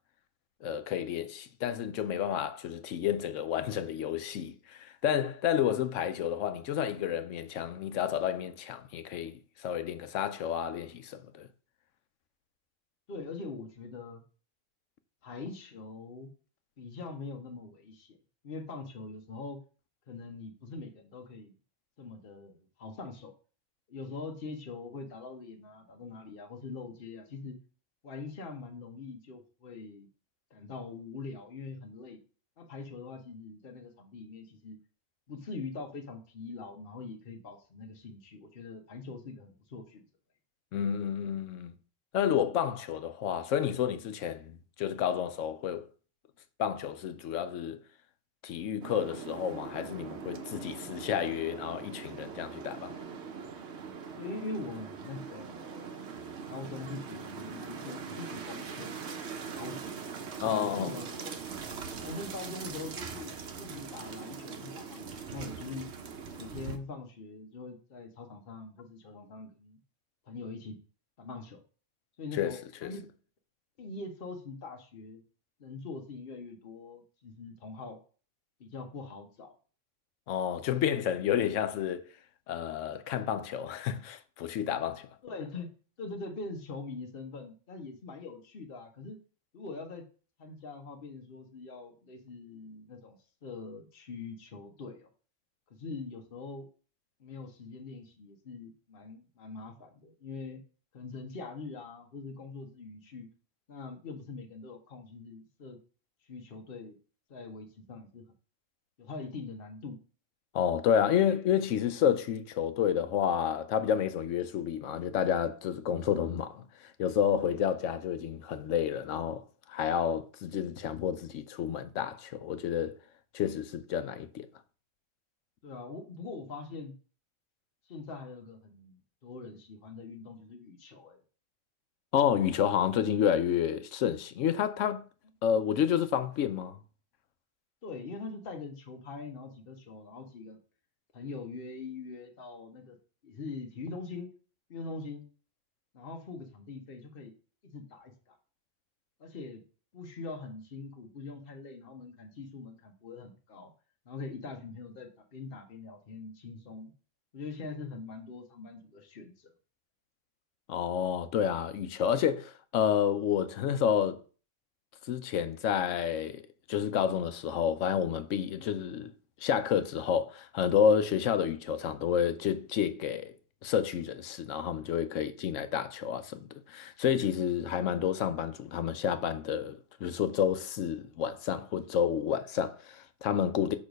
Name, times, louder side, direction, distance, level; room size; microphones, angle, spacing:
voice 1, 0.6-11.5 40.7-41.7 42.1-45.9 46.6-47.8 48.4-53.0 60.4-60.9 72.3-72.9 80.3-82.1 82.5-85.1 110.5-122.9 123.3-124.5 132.1-135.1 135.4-136.8 160.7-164.2 165.0-166.4 166.7-169.1 169.4-173.4 173.6-183.8, left 9 dB, 90° left, 1.0 m, -30 dB
voice 2, 13.1-14.2 15.2-16.3 16.8-18.2 18.4-19.6 20.1-21.5 22.0-23.3 23.9-27.6 28.0-30.1 30.5-32.2 32.6-34.8 35.3-40.0 54.2-59.2 59.5-60.0 60.4-61.3 62.0-65.9 66.3-69.8 70.3-70.8 71.2-71.6 72.2-73.1 73.8-75.2 75.6-78.0 78.6-79.5 85.2-89.2 89.5-90.0 90.4-95.1 95.7-96.7 97.2-100.6 100.9-103.3 103.7-105.8 106.3-107.0 107.3-108.2 109.0-110.0 125.6-126.9 127.9-131.2 137.8-140.6 141.1-143.0 143.2-144.3 144.7-145.2 145.9-147.3 147.6-148.4 149.2-149.6 149.9-153.7 154.0-156.9 157.3-159.5, left 3 dB, 50° left, 1.1 m, -43 dB
sound 1, 48.8-66.8, right 5 dB, 65° right, 1.0 m, -42 dB
6.4 x 3.2 x 5.1 m
omnidirectional pair, 1.2 m